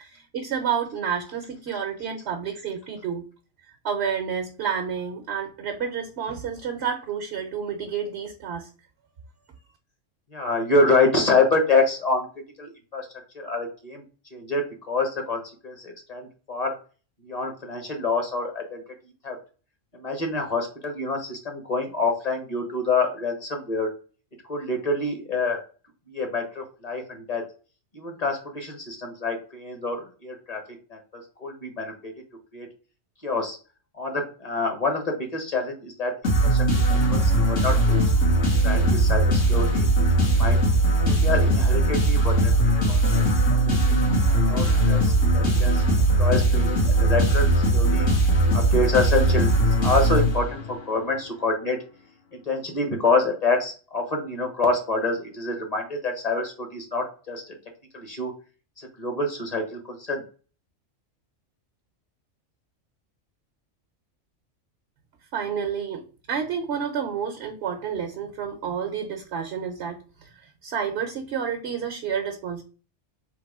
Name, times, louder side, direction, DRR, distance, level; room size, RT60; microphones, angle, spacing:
voice 1, 0.3-3.2 3.8-8.7 65.3-72.6, right 7 dB, 60° right, 5 dB, 0.9 m, -30 dB
voice 2, 10.3-12.3 12.6-13.1 13.3-14.0 14.3-16.7 17.2-18.8 19.2-19.4 19.9-23.9 24.5-25.6 26.1-27.4 27.9-30.6 30.9-32.1 32.5-32.7 33.2-33.6 34.0-36.1 36.4-36.6 36.9-39.9 40.2-40.6 41.2-43.2 43.5-44.0 44.3-45.8 46.2-48.1 48.5-49.5 49.8-51.8 52.3-57.4 57.9-58.3 58.8-60.2, left 3 dB, 30° left, 3 dB, 1.1 m, -27 dB
sound 1, 36.2-50.8, right 1 dB, 70° left, 1.7 m, -20 dB
3.6 x 3.0 x 4.7 m, 0.36 s
omnidirectional pair, 1.3 m